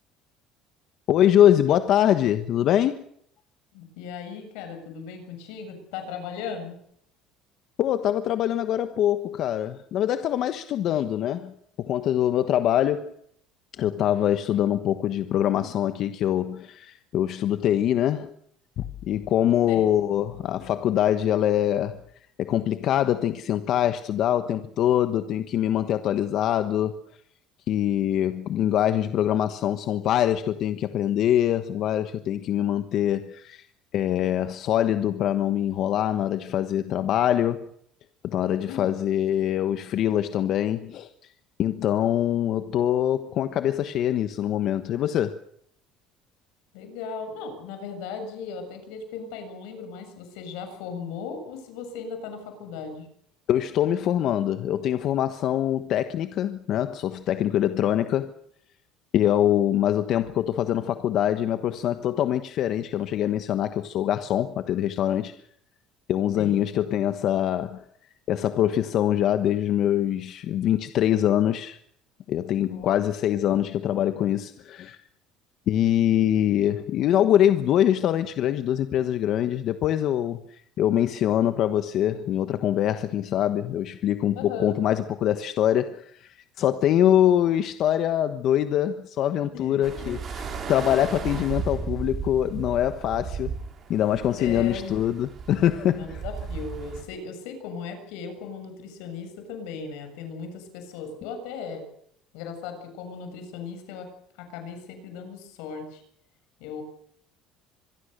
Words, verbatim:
Oi, Josi, boa tarde, tudo bem? E aí, cara, tudo bem contigo? Tá trabalhando? Pô, eu tava trabalhando agora há pouco, cara. Na verdade, tava mais estudando, né? Por conta do meu trabalho, eu tava estudando um pouco de programação aqui, que eu, eu estudo T I, né? E Sei. como a faculdade ela é, é complicada, eu tenho que sentar, estudar o tempo todo, eu tenho que me manter atualizado, que linguagens de programação são várias que eu tenho que aprender, são várias que eu tenho que me manter é, sólido para não me enrolar na hora de fazer trabalho, na hora de Hum. fazer os freelas também. Então, eu tô com a cabeça cheia nisso no momento. E você? Legal. Não, na verdade, eu até queria te perguntar, e não lembro mais se você já formou ou se você ainda está na faculdade. Eu estou me formando. Eu tenho formação técnica, né? Sou técnico eletrônica. E eu, mas o tempo que eu estou fazendo faculdade, minha profissão é totalmente diferente, que eu não cheguei a mencionar que eu sou garçom, atendo em restaurante. Tem uns aninhos Sei. que eu tenho essa, essa profissão já desde os meus vinte e três anos. Eu tenho quase Uau. seis anos que eu trabalho com isso. E, e inaugurei dois restaurantes grandes, duas empresas grandes. Depois eu, eu menciono para você em outra conversa, quem sabe. Eu explico um pouco, conto Aham. mais um pouco dessa história. Só tenho história doida, só aventura, que trabalhar com atendimento ao público não é fácil, ainda mais conciliando É, estudo. é um desafio. Eu sei, eu sei como é, porque eu, como nutricionista também, né, atendo muitas pessoas. Eu até, engraçado que como nutricionista eu acabei sempre dando sorte. Eu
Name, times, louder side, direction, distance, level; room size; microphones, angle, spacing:
voice 1, 1.1-3.0 7.8-13.1 13.7-18.3 18.8-22.0 22.4-27.0 27.7-33.7 33.9-37.7 38.2-41.1 41.6-45.4 53.5-58.3 59.1-65.3 66.1-67.8 68.3-71.8 72.3-75.0 75.7-90.2 90.7-93.5 93.9-96.2, left 11 dB, 50° left, 1.2 m, -24 dB
voice 2, 3.7-6.8 19.5-19.9 38.7-39.1 46.7-53.1 66.4-66.7 72.7-73.1 84.4-84.8 89.5-90.1 94.4-95.0 96.0-101.9 102.3-104.1 104.4-106.0 106.6-106.8, left 5 dB, 85° left, 7.2 m, -37 dB
sound 1, 89.8-97.0, right 5 dB, 35° right, 6.0 m, -35 dB
25.0 x 22.5 x 6.8 m
cardioid pair, 135°, 0 cm